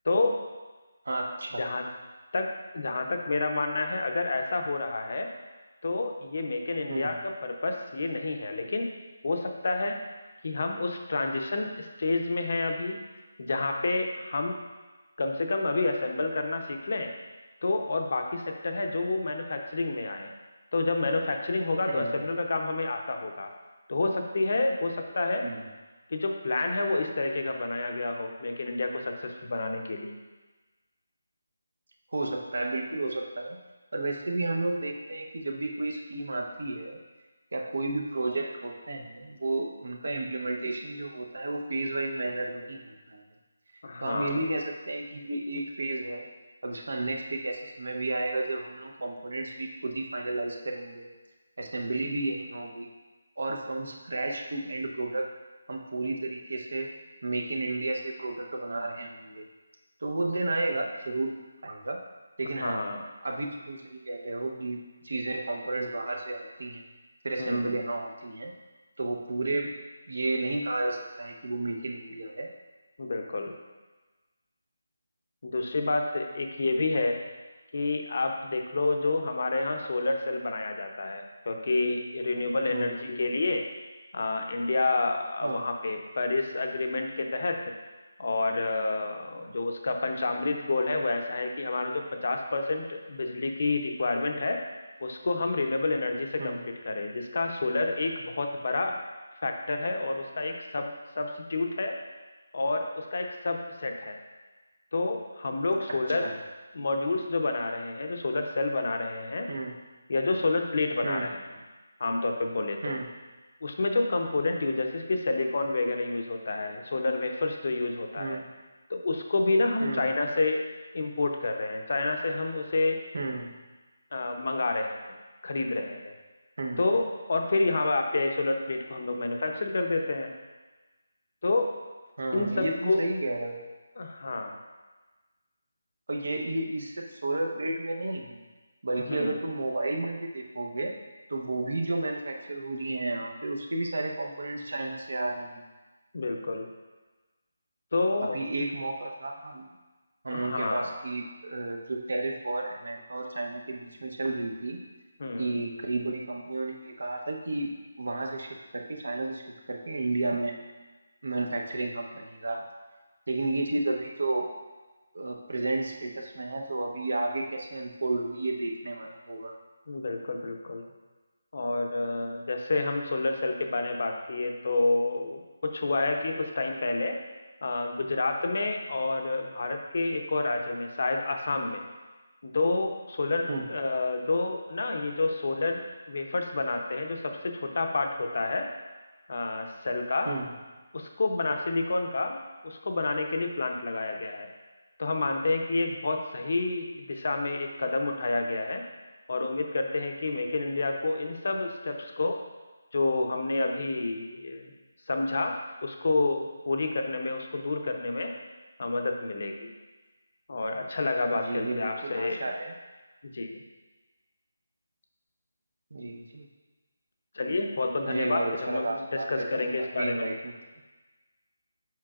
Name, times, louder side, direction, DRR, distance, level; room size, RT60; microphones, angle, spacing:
voice 1, 0.0-0.4 1.6-1.9 2.3-2.5 2.7-5.3 5.8-8.9 9.2-10.0 10.4-13.0 13.4-14.6 15.2-17.1 17.6-20.3 20.7-23.5 23.9-25.4 26.1-30.2 43.8-44.4 62.6-63.0 67.4-67.8 73.0-73.5 75.4-77.2 77.7-83.7 84.1-87.7 88.2-94.6 95.0-96.6 96.8-99.0 99.4-102.0 102.5-104.2 104.9-106.3 106.7-109.5 110.1-111.4 112.0-113.0 113.6-118.4 118.9-120.6 120.9-123.0 124.1-125.0 125.4-126.2 126.8-130.3 131.4-131.7 132.3-133.0 134.0-134.6 139.1-139.4 146.1-146.7 147.9-148.4 150.3-150.9 155.2-155.6 169.9-170.9 171.5-177.2 177.6-181.8 182.4-188.7 189.3-190.3 190.9-192.4 192.6-194.5 195.0-198.8 199.3-202.4 202.9-204.7 205.1-208.3 208.8-209.7 210.5-212.4 213.2-213.6 217.3-220.3, left 3 dB, 50° left, 3 dB, 0.7 m, -29 dB
voice 2, 1.0-1.6 6.9-7.2 21.9-22.1 25.4-25.7 32.1-33.6 33.9-37.0 37.5-43.2 44.0-46.2 46.6-51.1 51.6-52.9 53.4-55.2 55.7-56.9 57.2-59.4 60.0-61.3 61.6-62.0 62.4-62.8 63.2-66.8 67.2-68.5 69.0-69.8 70.1-72.5 82.7-83.0 85.4-85.7 96.4-96.6 106.2-106.3 109.5-109.7 111.0-111.3 112.8-113.1 118.2-118.5 119.8-120.1 123.1-123.5 126.6-126.9 132.2-133.6 136.1-138.4 138.8-140.9 141.3-145.6 148.2-149.7 150.2-154.8 155.4-157.7 158.0-159.4 159.7-160.6 161.2-162.6 163.3-164.5 165.1-169.5 183.5-183.7 190.3-190.5 211.3-212.7 215.9-216.5 218.1-220.6, right 2 dB, 75° right, 2 dB, 0.9 m, -32 dB
7.5 x 5.4 x 2.4 m, 1.2 s
figure-of-eight pair, 175°, 0 cm